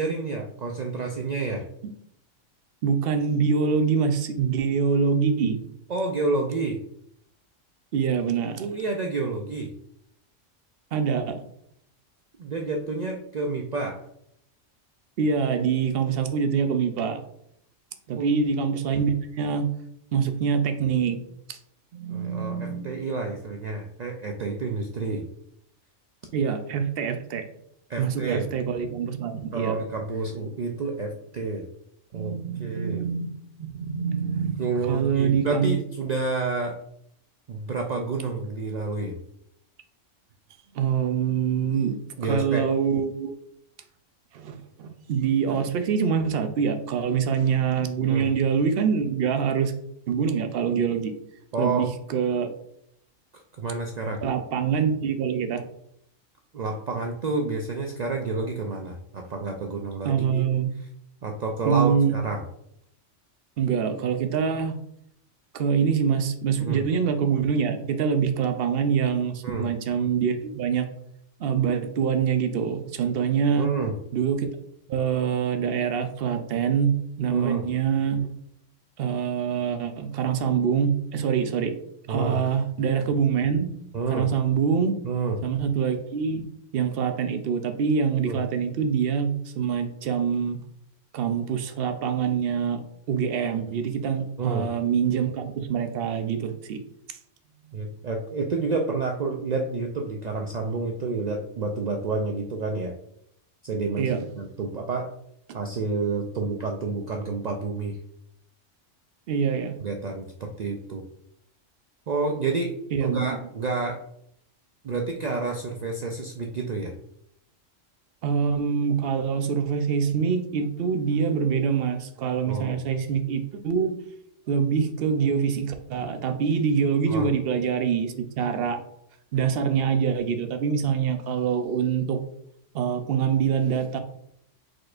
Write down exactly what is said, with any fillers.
ya, konsentrasinya ya. Bukan biologi mas, geologi. Oh, geologi. Iya benar. U I ada geologi. Ada. Dia jatuhnya ke M I P A. Iya, di kampus aku jatuhnya ke M I P A. Tapi oh. di kampus lain biasanya masuknya teknik. Oh, F T I lah istilahnya. Eh, F T I itu industri. Iya, F T F T. F T. Masuk F T kalau di kampus lain. Kalau iya. di kampus U I itu F T. Oke. Geologi. Berarti kampus... sudah berapa gunung dilalui? Um, kalau di ospek sih cuma satu ya. Kalau misalnya gunung hmm. yang dilalui kan nggak harus gunung ya kalau geologi. Oh. Lebih ke kemana sekarang? Lapangan sih kalau kita. Lapangan tuh biasanya sekarang geologi kemana? Apa nggak ke gunung lagi? Um, atau ke laut um, sekarang? Enggak. Kalau kita ke ini sih mas, masuk hmm. jatuhnya nggak ke gunung ya. Kita lebih ke lapangan yang semacam hmm. dia banyak uh, batuannya gitu. Contohnya hmm. dulu kita ke uh, daerah Klaten namanya hmm. uh, Karangsambung. Eh sorry sorry, hmm. uh, daerah Kebumen, hmm. Karangsambung, hmm. sama satu lagi yang Klaten itu. Tapi yang di Klaten itu dia semacam kampus lapangannya U G M, jadi kita hmm. uh, minjem kampus mereka gitu sih. Ya, itu juga pernah aku lihat di YouTube di Karangsambung itu lihat batu-batuannya gitu kan ya, sedimen iya. tum, apa hasil tumbukan-tumbukan gempa bumi. Iya ya. Kelihatan seperti itu. Oh jadi iya. enggak enggak berarti ke arah survei seismik gitu ya? Um, kalau survei seismik itu dia berbeda mas. Kalau misalnya oh. seismik itu lebih ke geofisika, tapi di geologi oh. juga dipelajari secara dasarnya aja gitu. Tapi misalnya kalau untuk uh, pengambilan data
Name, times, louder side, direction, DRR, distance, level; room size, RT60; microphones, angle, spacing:
voice 1, 0.0-1.6 5.9-6.8 8.6-9.7 12.4-14.0 18.1-18.3 22.1-25.3 27.9-28.5 29.5-31.6 32.1-32.3 32.6-33.0 34.6-36.8 37.5-39.2 42.2-42.7 48.1-48.3 51.5-51.9 53.6-54.2 56.5-60.4 61.2-62.4 66.6-66.8 69.4-69.7 73.6-73.9 77.3-77.6 82.1-82.4 83.9-84.3 85.0-85.4 88.3-88.4 94.4-94.7 97.7-102.9 103.6-105.1 105.5-108.0 109.8-111.0 112.1-112.7 113.0-114.0 114.8-116.9 122.5-122.8 127.1-127.3, right 3 dB, 85° right, 2 dB, 0.3 m, -29 dB
voice 2, 2.8-5.6 7.9-8.7 10.9-11.4 15.2-17.2 18.1-19.7 20.1-21.2 21.5-21.6 21.9-22.9 25.1-25.2 26.3-27.4 28.0-29.8 32.1-33.3 33.6-35.7 40.7-42.0 42.2-43.3 44.3-49.7 50.1-51.1 51.6-52.5 54.2-55.6 60.0-60.7 61.6-62.2 63.6-64.7 65.5-70.9 71.4-73.7 74.1-74.5 74.9-76.9 77.2-78.3 79.0-81.7 82.1-83.7 84.1-85.0 85.4-86.4 86.7-90.6 91.1-92.8 93.1-96.8 104.0-104.2 109.3-109.7 112.9-113.4 118.2-123.9 124.5-128.8 129.3-132.2 132.7-134.0, right 6 dB, 60° right, 7 dB, 0.7 m, -25 dB
4.6 x 4.2 x 2.5 m, 0.73 s
omnidirectional pair, 1.3 m